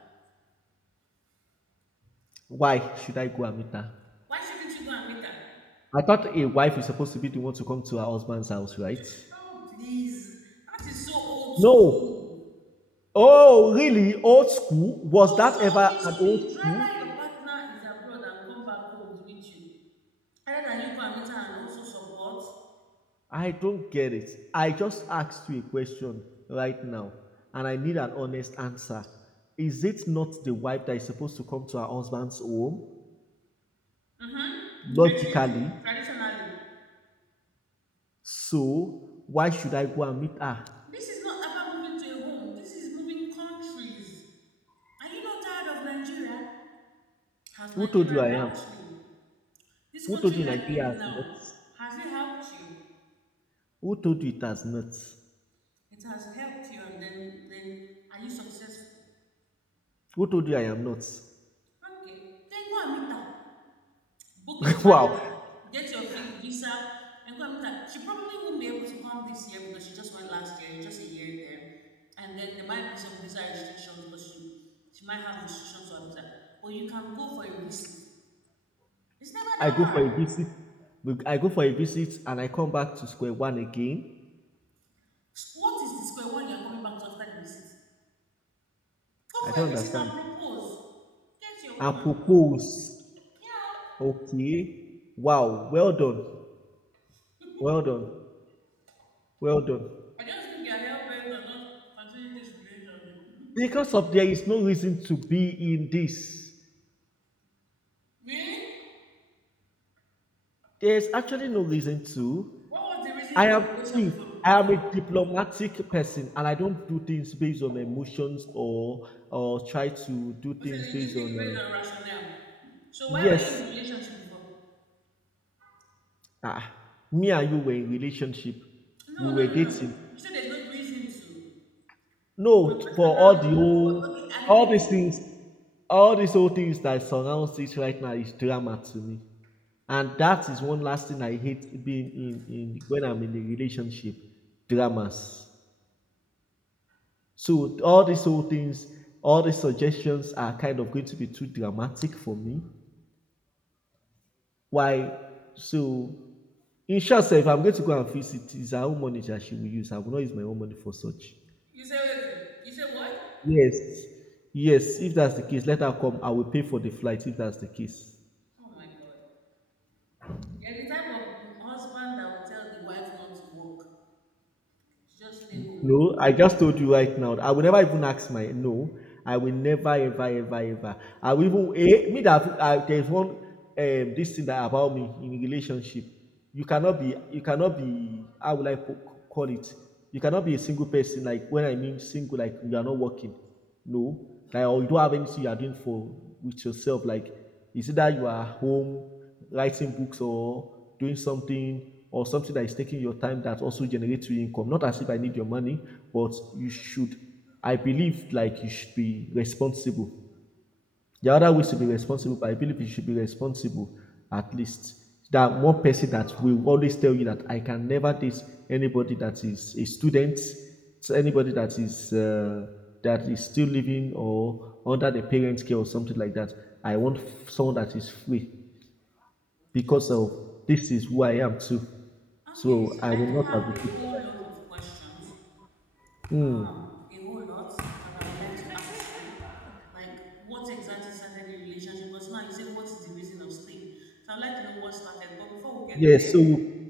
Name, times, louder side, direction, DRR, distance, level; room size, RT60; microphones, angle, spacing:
voice 1, 2.5-3.9 5.9-9.2 11.6-11.9 13.1-16.4 16.6-16.8 23.3-24.2 24.5-26.2 26.5-27.1 27.5-29.0 29.6-32.8 34.9-35.7 38.3-38.9 39.3-40.6 47.8-48.5 50.1-50.9 53.8-54.8 60.2-61.2 64.6-65.1 79.6-80.5 81.0-84.0 89.6-90.1 91.8-92.9 94.0-94.7 95.2-96.2 97.6-98.1 99.4-99.8 103.6-106.5 110.8-112.4 113.4-113.6 113.9-114.1 114.4-119.0 119.3-121.5 123.1-123.4 126.4-126.7 127.1-128.5 129.2-129.9 132.4-134.0 134.5-135.2 135.9-139.2 139.9-144.1 144.7-145.4 147.4-148.8 149.2-152.7 154.7-155.1 155.6-156.1 156.9-161.3 163.4-163.7 164.5-167.5 167.8-167.9 170.2-170.6 175.5-178.9 179.3-183.4 183.8-186.0 186.5-189.0 189.3-189.7 190.1-193.3 193.9-194.2 194.5-196.2 196.4-197.2 197.7-199.0 199.5-200.6 201.0-201.8 202.1-205.8 206.1-207.1 207.6-210.1 211.2-213.9 214.3-214.9 215.3-218.4 218.7-220.5 221.0-222.7 223.0-224.6 224.9-226.5 226.8-228.5 229.7-230.3 230.7-231.9 232.6-233.6 236.3-236.7 246.0-246.6, left 1 dB, 5° left, 9 dB, 0.7 m, -24 dB
voice 2, 4.3-5.4 8.9-12.1 15.1-19.6 20.5-22.5 25.0-25.1 27.4-27.5 34.2-34.7 35.0-35.5 35.8-36.5 39.7-39.8 40.9-44.2 45.0-46.5 47.5-48.9 49.9-51.3 51.7-52.7 56.0-57.8 58.1-58.8 61.8-62.2 62.5-63.3 64.4-65.1 65.6-66.9 67.3-71.6 72.2-74.4 74.9-76.3 76.6-77.9 79.2-80.1 85.3-87.6 89.3-90.8 91.4-92.4 93.4-93.9 97.4-98.1 99.0-99.1 100.2-101.7 102.0-103.7 108.2-108.9 112.7-114.7 115.9-116.0 117.7-117.8 120.6-122.3 122.6-124.5 125.6-125.8 129.1-129.8 130.1-131.4 132.6-132.8 133.0-135.0 142.3-142.4 142.8-142.9 161.7-163.3 168.6-169.2 170.6-173.7 175.1-175.9 181.2-181.3 232.5-235.3 236.4-239.3 239.9-246.3, right 3 dB, 85° right, 1 dB, 5.9 m, -36 dB
sound 1, 233.8-235.6 236.0-240.7, right 1 dB, 10° right, 2.8 m, -43 dB
26.0 x 14.0 x 9.4 m, 1.4 s
head